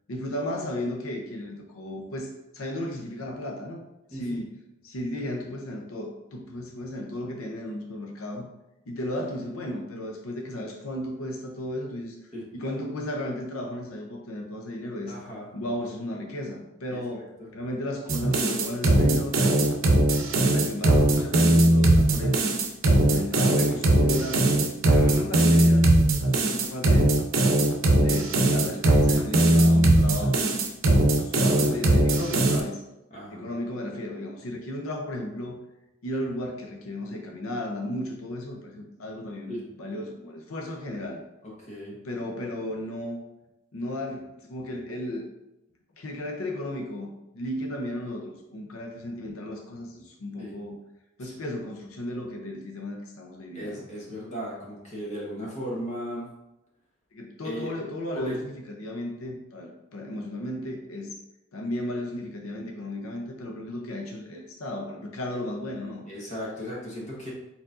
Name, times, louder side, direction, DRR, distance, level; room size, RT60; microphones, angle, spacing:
voice 1, 0.1-3.8 4.1-4.5 4.8-8.5 8.9-12.2 12.5-15.1 15.5-17.3 17.5-19.6 20.3-22.4 23.1-24.5 24.9-25.8 26.3-27.2 28.0-30.5 31.2-32.8 33.3-35.6 36.0-41.2 42.0-43.2 43.7-45.3 46.0-47.1 47.3-50.8 51.2-53.8 57.1-61.2 61.5-66.0, left 1 dB, 90° left, 1 dB, 0.6 m, -34 dB
voice 2, 15.1-15.5 16.9-17.2 24.2-25.1 33.1-33.5 39.5-39.6 41.4-42.0 50.4-50.5 51.2-51.3 53.5-56.3 57.4-57.7 58.1-58.4 66.1-67.3, equal, 35° left, -5 dB, 1.2 m, -37 dB
sound 1, 18.1-32.6, right 1 dB, 70° right, 0.6 m, -20 dB
4.6 x 4.1 x 2.5 m, 0.91 s
head